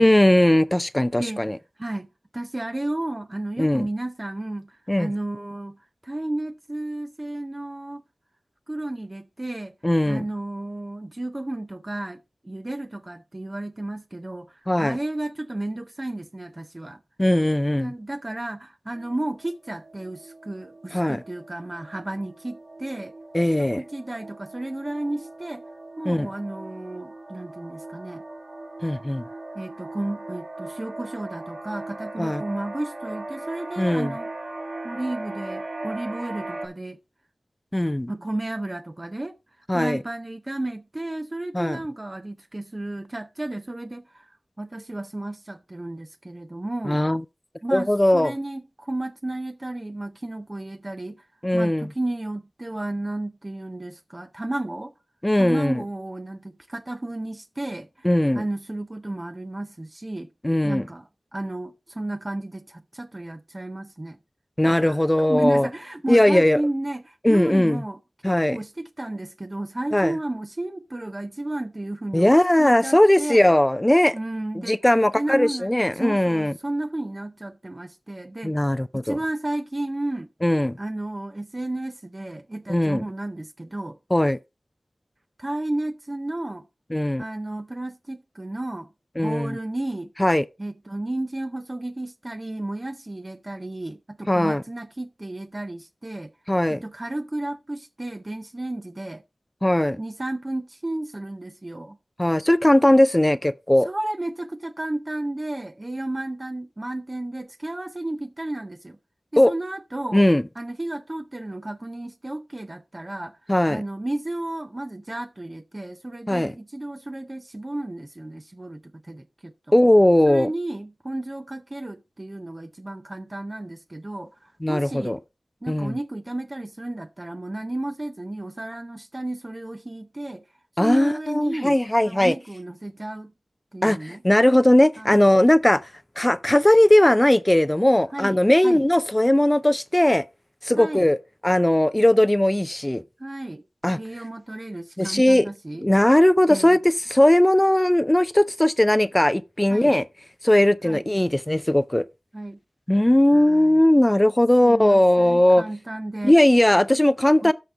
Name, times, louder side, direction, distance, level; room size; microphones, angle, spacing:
voice 1, 0.0-1.6 3.6-3.9 4.9-5.1 9.8-10.2 14.7-15.0 17.2-17.9 20.9-21.2 23.3-23.8 26.1-26.3 28.8-29.2 32.2-32.4 33.8-34.1 37.7-38.1 39.7-40.0 41.5-41.8 46.9-47.2 47.7-48.3 51.4-51.9 55.2-55.8 58.0-58.4 60.4-60.9 64.6-65.7 66.1-66.6 67.2-67.8 68.2-68.6 69.9-70.1 72.1-74.2 74.5-76.5 78.4-79.2 80.4-80.8 82.7-83.0 84.1-84.4 86.9-87.2 89.2-89.6 90.2-90.4 94.3-94.6 96.5-96.8 99.6-100.0 102.2-103.9 109.4-109.5 110.1-110.4 113.5-113.8 116.3-116.5 119.7-120.5 124.6-125.2 125.7-126.0 130.8-132.3 133.8-135.8 136.2-140.2 140.6-141.2 141.4-143.0 143.8-144.0 145.0-145.5 145.8-150.0 150.4-152.0 152.9-155.6 156.2-157.5, left 1 dB, 20° left, 0.4 m, -19 dB
voice 2, 2.3-8.0 8.7-9.7 10.0-12.2 12.4-17.0 17.8-23.2 23.6-25.6 26.0-28.2 29.5-34.3 34.8-37.0 38.1-39.4 39.7-44.3 44.6-47.1 47.6-51.2 51.5-54.9 55.4-58.1 58.3-60.3 60.6-64.2 64.8-65.0 65.3-68.0 68.3-72.3 72.6-73.5 74.1-75.7 75.9-78.6 78.9-80.3 80.8-84.0 85.4-86.7 87.2-88.9 89.2-90.1 90.6-96.3 96.7-99.2 100.0-102.0 103.9-109.0 109.3-110.3 110.6-113.4 113.7-119.5 120.3-125.2 125.6-130.4 130.8-131.8 132.1-133.3 133.7-134.2 135.0-135.2 138.1-138.9 140.8-141.1 143.2-143.6 144.0-145.9 146.5-146.8 149.7-150.0 150.8-151.1 152.3-152.6 153.3-153.8 154.6-156.3 157.4-157.5, right 1 dB, 30° right, 0.6 m, -32 dB
sound 1, 18.9-36.7, right 2 dB, 60° right, 2.6 m, -39 dB
13.0 x 5.2 x 3.3 m
wide cardioid pair, 60°, 0 cm